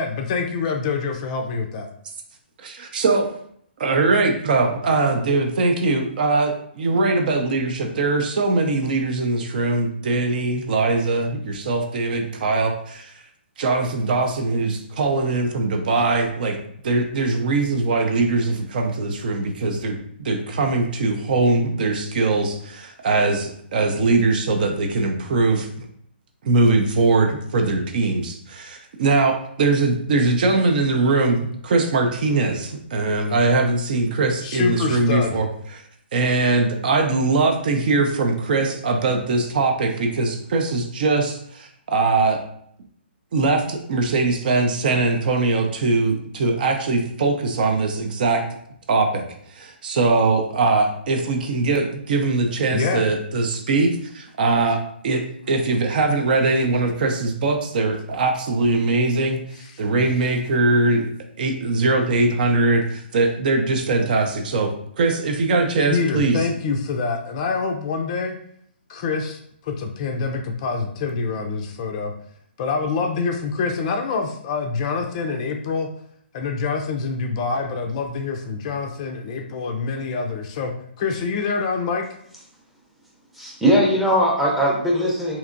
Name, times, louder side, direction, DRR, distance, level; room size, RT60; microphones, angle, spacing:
voice 1, 0.0-1.9 34.4-35.4 52.7-53.1 59.6-59.7 65.9-68.4 68.9-72.1 72.6-75.9 76.3-82.1, left 4 dB, 35° left, 4 dB, 0.4 m, -26 dB
voice 2, 2.6-3.3 3.8-13.2 13.6-16.6 16.8-25.7 26.4-35.5 36.1-42.4 43.3-48.4 48.9-49.2 49.5-55.2 55.5-59.4 59.8-61.1 61.4-66.4, right 3 dB, 50° right, 4 dB, 0.5 m, -21 dB
voice 3, 83.3-85.4, equal, ahead, -3 dB, 0.6 m, -19 dB
3.3 x 2.8 x 2.5 m, 0.68 s
hypercardioid pair, 145°, 6 cm